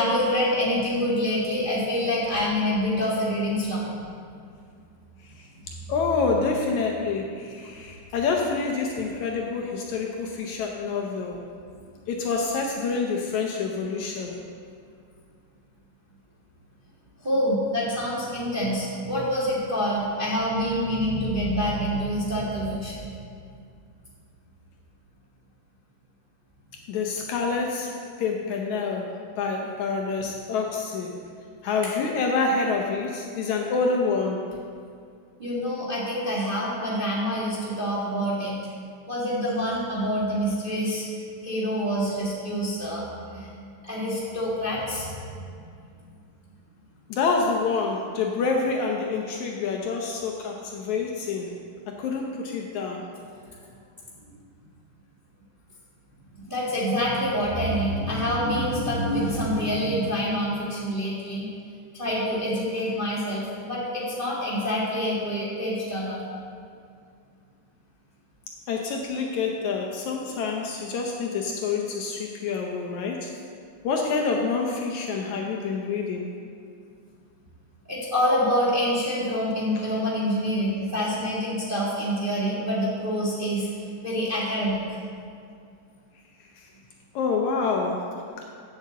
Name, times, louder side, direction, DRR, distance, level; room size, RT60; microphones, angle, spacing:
voice 1, 0.0-3.9 17.2-23.1 35.4-38.6 39.1-41.0 41.4-43.1 43.3-43.5 43.8-45.4 56.5-61.5 61.9-66.2 77.9-83.7 84.0-84.8, equal, 20° right, -6 dB, 1.4 m, -26 dB
voice 2, 5.9-11.4 12.1-14.4 26.9-31.2 31.6-34.5 47.1-51.5 51.9-53.0 68.7-73.3 73.8-76.3 79.8-79.9 87.2-88.5, left 4 dB, 70° left, 1 dB, 2.0 m, -27 dB
8.1 x 7.8 x 7.8 m, 2.3 s
omnidirectional pair, 3.8 m